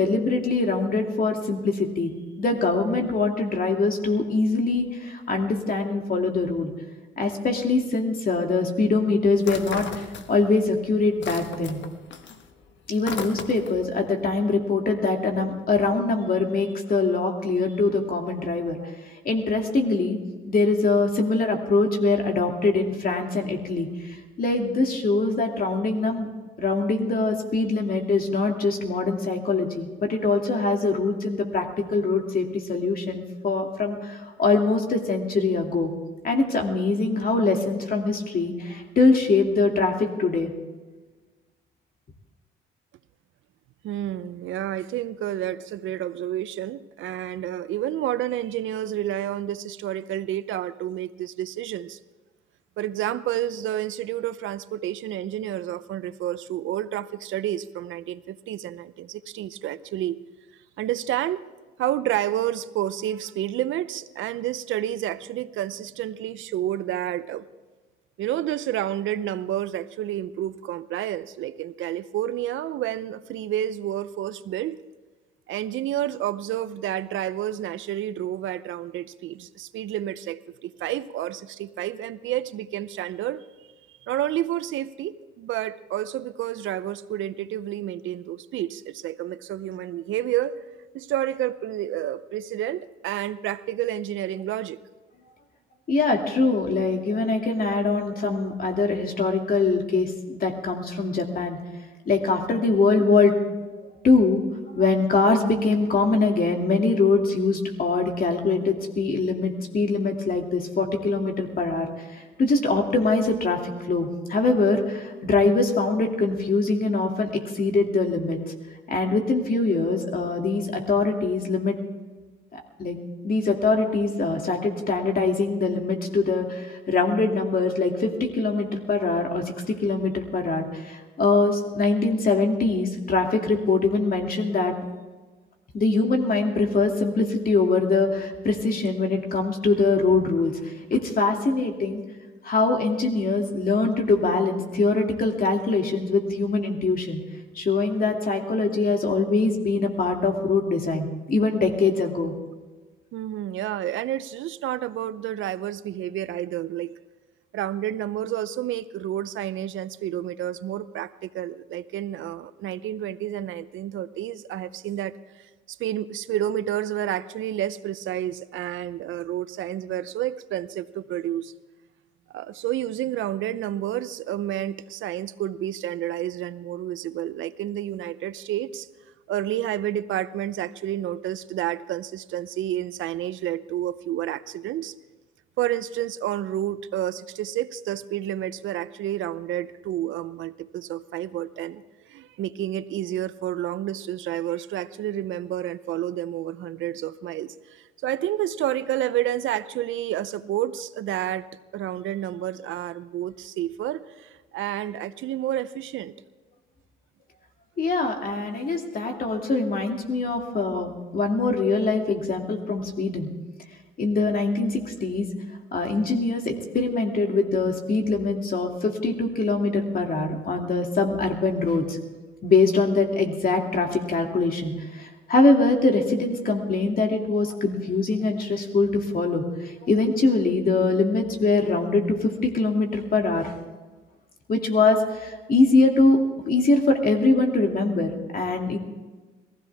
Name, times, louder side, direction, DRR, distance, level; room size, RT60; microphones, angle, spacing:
voice 1, 0.0-2.1 2.4-6.7 7.2-11.8 12.9-18.9 19.2-20.2 20.5-26.3 26.6-35.9 36.2-40.5 95.9-101.6 102.1-103.3 103.8-104.4 104.7-117.3 117.5-118.4 118.9-121.8 122.5-123.0 123.2-134.7 135.7-142.0 142.4-147.2 147.5-152.3 207.8-213.3 214.0-215.3 215.7-222.0 222.4-233.5 234.5-236.2 236.5-238.8, left 3 dB, 45° left, 3 dB, 2.7 m, -23 dB
sound 1, 9.4-10.6 10.9-13.9, left 5 dB, 65° left, 1.4 m, -35 dB
voice 2, 43.8-52.0 52.8-60.2 60.8-61.4 61.8-67.5 68.2-74.8 75.5-83.4 84.0-90.6 90.9-94.8 153.1-156.9 157.5-171.5 172.3-178.9 179.3-184.9 185.6-201.5 201.7-206.1 210.5-210.7, right 12 dB, 80° right, 14 dB, 0.7 m, -30 dB
22.0 x 15.5 x 3.5 m, 1.3 s
cardioid pair, 90°, 20 cm